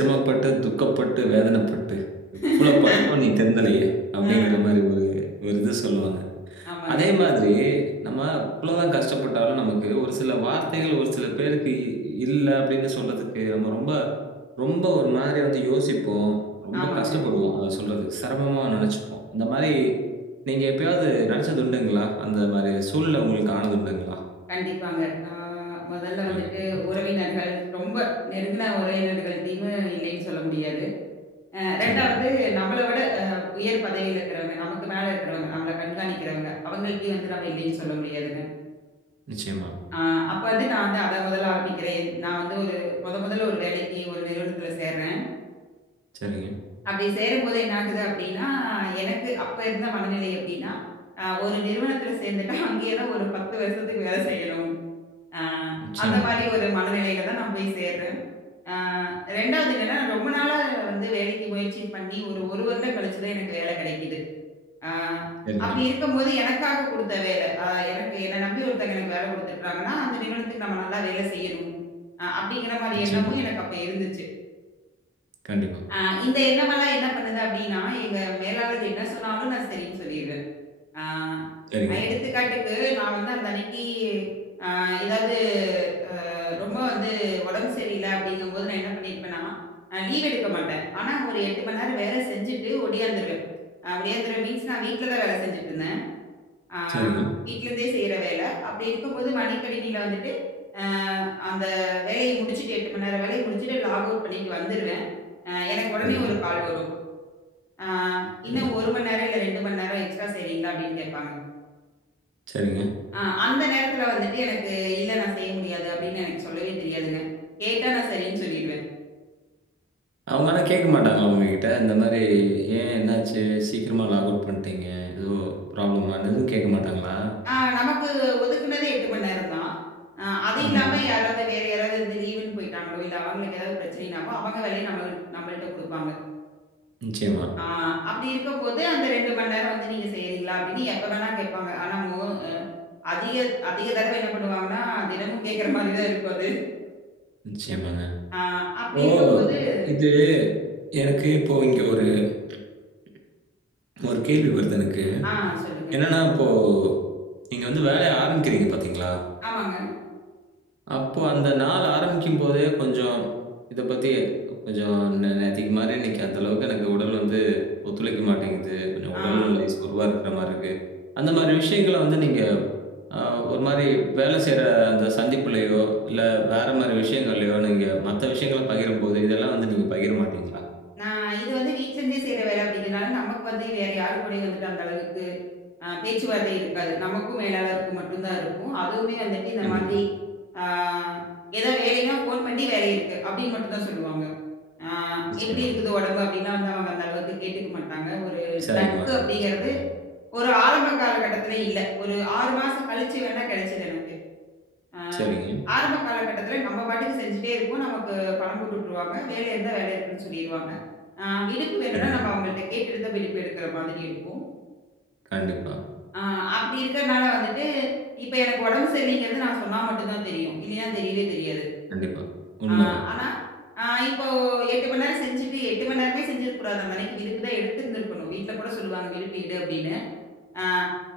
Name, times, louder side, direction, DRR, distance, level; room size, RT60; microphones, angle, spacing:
voice 1, 0.0-2.0 2.3-6.2 6.6-14.1 14.6-19.0 19.3-20.0 20.5-24.2 26.3-26.9 31.9-32.2 39.3-39.7 46.2-46.5 55.8-56.3 65.5-65.8 72.9-73.3 75.5-75.8 81.7-82.1 96.9-97.4 106.0-106.3 108.4-108.7 112.5-112.9 120.3-127.4 130.6-131.0 137.0-137.5 147.4-148.1 148.9-150.5 150.9-152.3 154.0-155.3 155.9-157.0 157.5-159.2 160.9-163.3 163.7-170.8 171.2-172.7 173.1-180.6 189.6-189.9 195.3-195.7 198.6-199.2 199.6-199.7 205.2-205.7 211.9-212.2 215.3-215.8 221.9-222.2 222.6-223.0, right 2 dB, 70° right, 3 dB, 0.4 m, -23 dB
voice 2, 2.4-3.1 4.2-4.6 6.7-7.1 16.7-17.3 24.5-30.9 31.5-38.4 39.9-45.3 46.8-50.8 51.2-54.7 55.3-58.2 58.6-64.2 64.8-65.2 65.6-71.7 72.2-74.2 75.9-80.4 80.9-81.5 81.9-84.3 84.6-89.5 89.9-93.4 93.8-96.0 96.7-100.4 100.7-105.1 105.4-106.9 107.8-111.4 113.1-117.2 117.6-118.8 127.4-129.8 130.2-136.2 137.6-142.6 143.0-146.6 148.3-150.0 155.2-156.0 159.4-160.0 169.1-169.6 181.0-185.4 185.8-190.0 190.5-191.2 191.5-194.3 194.8-199.8 200.3-204.0 204.9-205.3 205.7-210.8 211.2-214.4 216.1-217.9 218.2-221.7 222.7-223.4 223.8-230.0 230.5-230.9, left 1 dB, 15° left, -4 dB, 0.6 m, -26 dB
3.0 x 2.2 x 3.4 m, 1.3 s
head